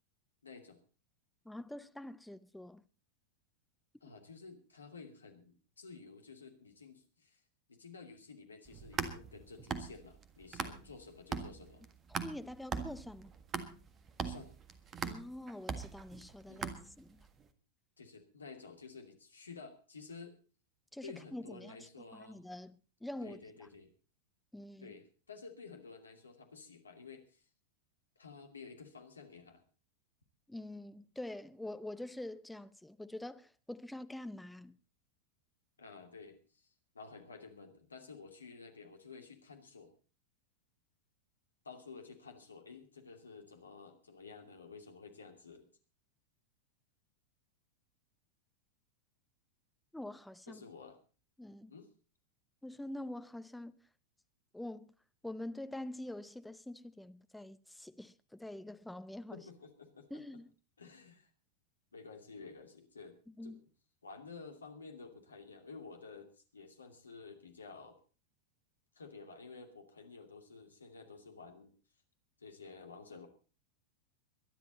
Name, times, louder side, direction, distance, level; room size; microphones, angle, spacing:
voice 1, 0.4-0.8 4.0-7.4 7.7-11.8 14.2-14.5 16.5-16.7 18.0-20.4 21.0-22.4 23.2-23.9 24.8-27.4 28.2-29.6 35.8-39.9 41.6-45.7 50.5-51.0 51.7-51.9 59.3-60.1 60.8-61.3 61.9-63.6 64.0-68.0 68.9-71.7 72.4-73.3, left 4 dB, 75° left, 2.6 m, -52 dB
voice 2, 1.4-2.8 12.1-13.3 15.0-16.7 17.0-17.2 20.9-21.8 22.1-23.4 24.5-24.9 30.5-34.8 49.9-50.6 51.4-51.7 52.6-53.8 54.5-54.9 55.2-59.4 60.1-60.5 63.4-63.6, left 1 dB, 5° left, 0.7 m, -45 dB
sound 1, 8.7-11.0 11.3-17.2, right 6 dB, 25° right, 1.6 m, -40 dB
22.5 x 11.0 x 4.1 m
figure-of-eight pair, 90°, 0 cm